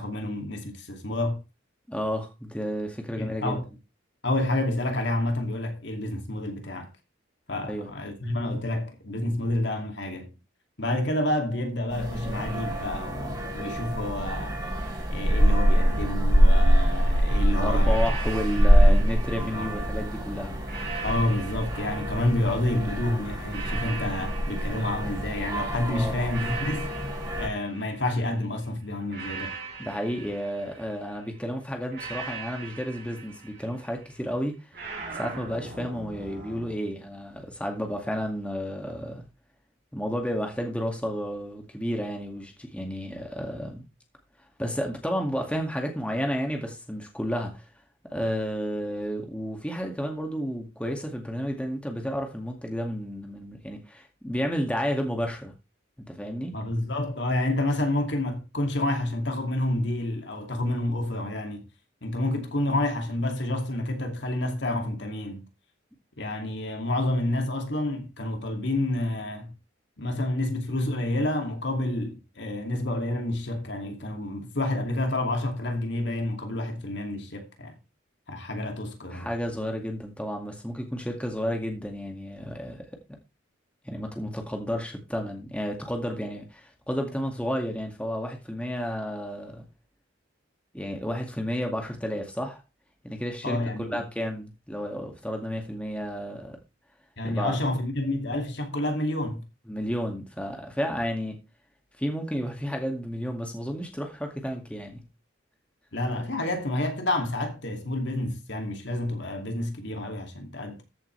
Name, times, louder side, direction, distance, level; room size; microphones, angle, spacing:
voice 1, 0.0-1.4 3.2-3.7 4.2-6.9 7.5-10.4 10.8-14.6 15.1-18.0 18.5-19.1 19.4-19.7 21.0-26.9 27.4-29.5 56.5-61.7 62.0-65.4 66.2-69.5 70.0-77.7 78.3-79.3 93.4-94.0 97.2-99.4 105.9-110.8, left 1 dB, 60° left, 2.6 m, -29 dB
voice 2, 1.9-3.6 7.6-7.9 17.6-20.6 25.9-26.2 29.8-34.7 35.1-39.2 39.9-43.8 44.6-47.6 48.1-55.5 56.1-56.5 79.1-82.9 83.8-89.6 90.7-92.6 93.0-96.6 97.2-97.6 99.7-101.4 102.0-105.0, equal, 5° left, 2.1 m, -31 dB
sound 1, 11.9-27.5, equal, 20° right, 5.1 m, -24 dB
sound 2, 17.8-20.0 20.6-22.8 23.5-25.6 26.2-28.4 29.1-31.2 31.9-34.1 34.7-36.8, right 4 dB, 50° right, 6.4 m, -41 dB
14.0 x 8.3 x 3.3 m
head